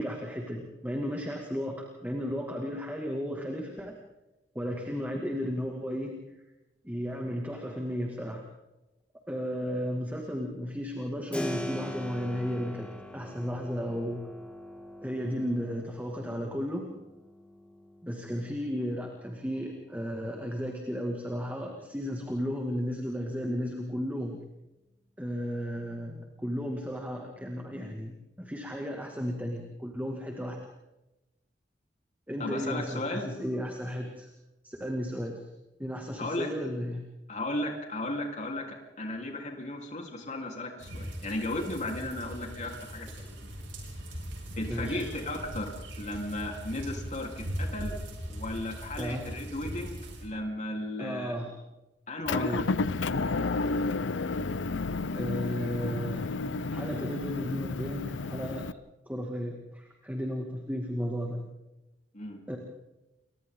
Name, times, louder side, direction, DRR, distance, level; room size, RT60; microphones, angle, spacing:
voice 1, 0.0-3.9 4.5-6.1 6.8-8.4 9.3-14.2 15.0-16.8 18.0-24.4 25.2-30.6 32.3-34.3 34.6-35.5 35.8-37.0 44.7-45.1 49.0-49.2 51.0-51.5 52.3-52.7 55.2-56.3 56.7-58.7 59.1-61.4 62.5-62.6, equal, 10° right, 1 dB, 2.3 m, -34 dB
Keyboard (musical), 11.3-22.0, equal, 5° left, 2.2 m, -44 dB
voice 2, 32.4-33.3 36.2-36.5 37.3-43.5 44.6-45.7 46.0-48.0 48.3-51.4 52.1-52.5 62.1-62.4, left 1 dB, 40° left, 1 dB, 4.0 m, -35 dB
sound 1, 40.8-50.3, equal, 90° right, 6.7 m, -40 dB
Motor vehicle (road) / Engine, 52.3-58.7, left 3 dB, 90° left, 0.7 m, -31 dB
30.0 x 24.0 x 3.9 m, 0.99 s
head